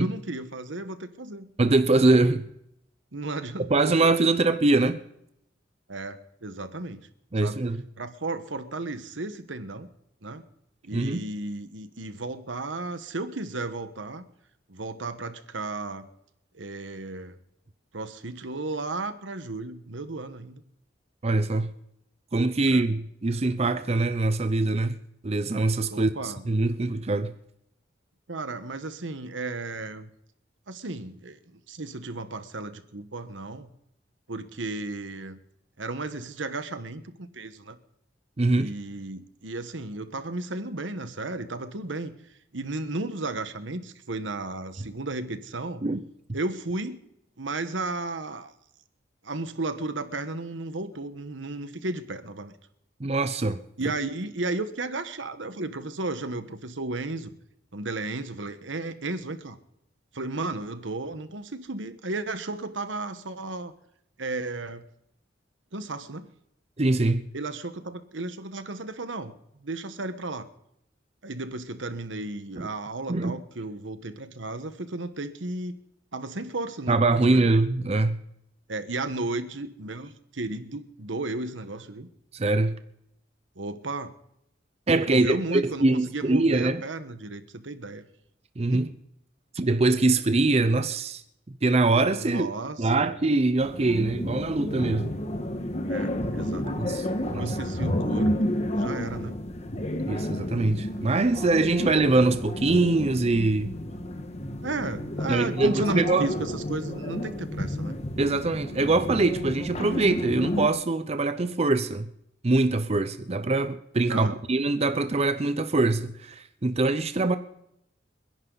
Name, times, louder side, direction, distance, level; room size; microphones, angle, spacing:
voice 1, 0.0-1.5 3.1-4.0 5.9-7.1 7.4-7.6 8.0-9.9 10.2-10.4 10.8-14.3 14.7-16.1 16.5-17.4 17.9-20.6 22.7-22.8 25.9-26.4 28.3-30.1 30.7-31.4 31.7-33.7 34.3-35.4 35.8-37.8 38.5-42.1 42.5-45.8 46.3-47.1 47.4-48.5 49.2-52.5 53.8-57.3 57.7-59.6 60.1-63.7 64.2-64.8 65.7-66.3 67.3-70.5 71.2-75.7 76.1-77.0 77.2-77.5 78.7-82.1 83.6-84.1 85.1-88.0 88.7-88.9 92.2-93.1 95.9-96.9 97.2-99.4 101.8-101.9 104.6-108.0 114.1-114.4, right 2 dB, 85° right, 1.3 m, -34 dB
voice 2, 1.6-2.5 3.7-5.0 7.3-7.8 10.9-11.2 21.2-21.7 22.3-25.0 25.2-27.3 38.4-38.7 45.8-46.0 53.0-53.6 66.8-67.2 72.6-72.7 73.1-73.3 76.9-78.2 82.3-82.8 84.9-86.8 88.6-88.9 89.5-91.2 91.6-92.5 92.8-95.2 96.6-97.6 100.1-103.7 105.3-106.3 108.2-112.1 112.4-117.4, right 2 dB, 35° right, 0.6 m, -23 dB
sound 1, 93.6-110.7, left 1 dB, 35° left, 1.4 m, -31 dB
29.5 x 11.0 x 4.0 m
head